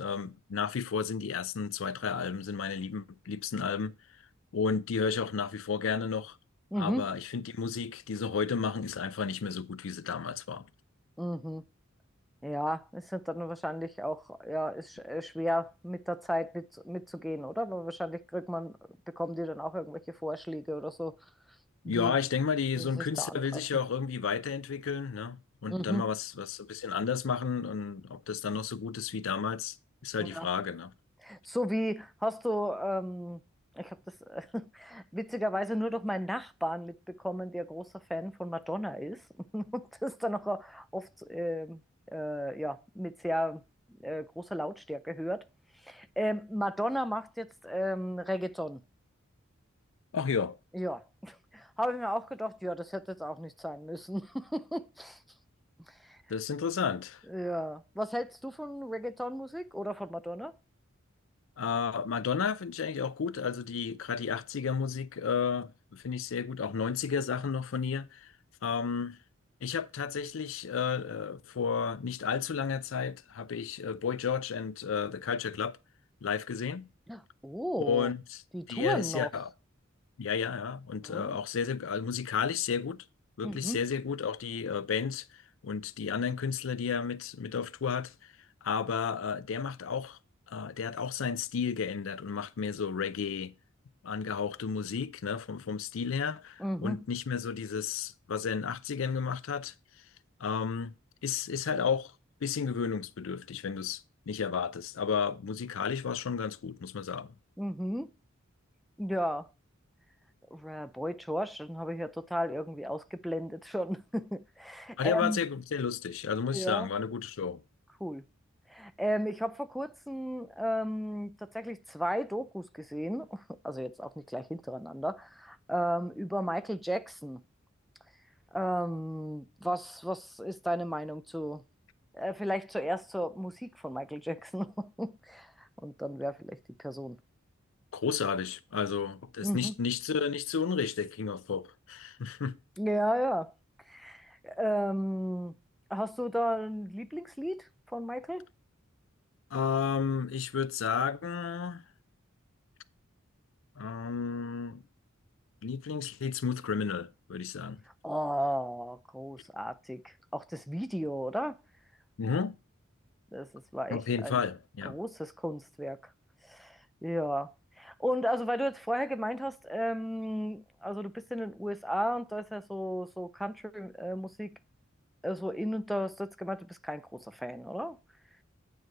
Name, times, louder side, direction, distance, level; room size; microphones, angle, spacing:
voice 1, 0.0-3.9 4.5-6.4 6.8-10.7 21.8-29.8 30.0-30.9 50.1-50.6 56.3-57.2 61.6-68.3 68.6-69.2 69.6-75.8 76.2-76.9 77.8-78.4 78.7-79.5 80.2-83.0 83.4-88.1 88.6-90.2 90.5-93.5 94.0-99.7 100.4-100.9 101.2-102.1 102.4-107.3 115.0-117.6 137.9-142.6 149.5-151.8 153.8-154.8 155.6-157.8 162.2-162.6 163.9-165.0, left 6 dB, 70° left, 0.5 m, -32 dB
voice 2, 6.7-7.1 11.2-11.6 12.4-18.7 19.1-21.2 21.8-22.1 22.8-23.6 25.7-26.0 30.2-30.5 31.2-33.4 33.8-39.2 39.5-41.8 42.1-43.6 44.0-45.5 45.8-48.8 50.7-55.2 56.1-56.2 57.3-60.5 77.1-78.1 78.5-79.3 81.0-81.4 83.4-83.8 96.6-97.0 107.6-108.1 109.0-109.5 110.5-115.4 116.5-116.9 118.0-118.2 118.7-127.4 128.5-131.6 132.1-137.2 139.4-139.7 142.8-143.5 143.9-145.5 145.9-148.5 158.0-161.6 163.3-164.4 164.9-166.0 166.4-174.5 175.2-178.0, equal, ahead, 0.4 m, -34 dB
9.4 x 3.2 x 6.4 m
head